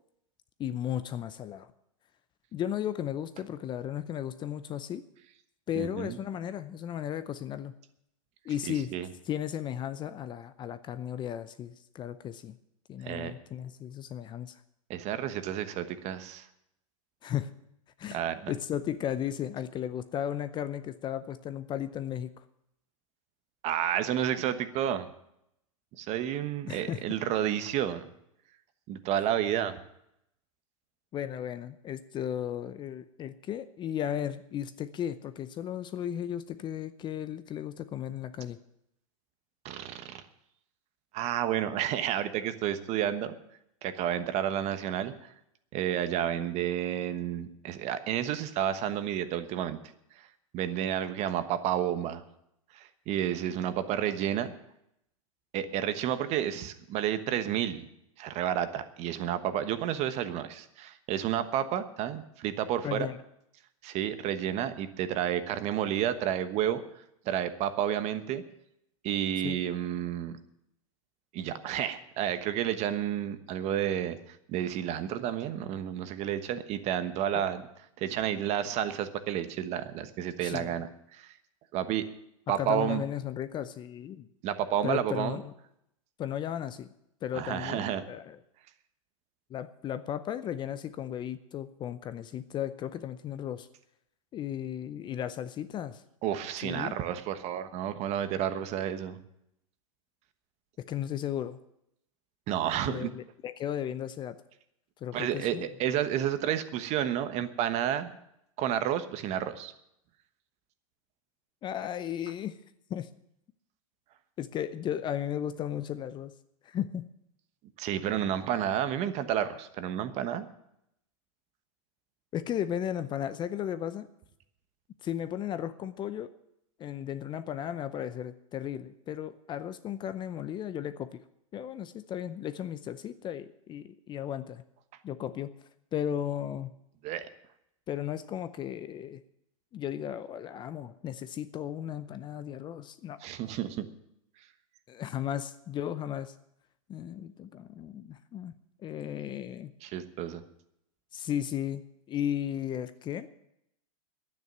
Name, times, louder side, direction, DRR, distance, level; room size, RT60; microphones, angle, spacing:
voice 1, 0.6-1.7 2.5-5.0 5.7-7.7 8.4-8.9 9.3-12.6 12.9-14.6 17.2-17.5 18.0-18.2 18.5-22.3 26.7-27.0 31.1-38.6 62.8-63.2 69.4-69.6 77.3-77.4 80.4-80.8 82.6-84.3 84.8-85.5 86.2-86.9 87.2-88.4 89.5-93.7 94.3-96.0 96.6-96.9 100.9-101.6 102.9-104.4 105.0-105.7 111.6-112.6 112.9-113.1 114.4-116.3 116.6-117.1 122.3-124.1 125.0-126.3 126.8-131.2 131.5-134.6 135.0-135.5 135.9-136.7 137.9-139.2 139.7-143.2 144.9-146.4 146.9-148.5 148.8-149.7 151.1-153.3, left 10 dB, 25° left, 13 dB, 0.6 m, -35 dB
voice 2, 5.7-6.2 8.7-9.1 13.0-13.3 14.9-16.5 18.1-18.5 23.6-25.1 26.0-28.1 28.9-29.8 39.6-40.2 41.1-43.3 43.8-45.3 45.7-49.8 50.5-52.2 52.7-54.5 55.5-57.8 58.2-63.1 63.8-66.8 67.2-68.4 69.0-70.4 71.3-77.6 78.0-81.3 81.7-82.0 82.5-83.0 84.4-85.4 87.3-88.0 96.2-99.2 102.5-103.1 105.1-108.2 108.6-109.7 117.8-120.5 137.0-137.3 143.2-143.9 149.8-150.4, right 10 dB, 40° right, 11 dB, 1.2 m, -31 dB
10.5 x 9.5 x 9.4 m, 0.79 s
hypercardioid pair, 115°, 18 cm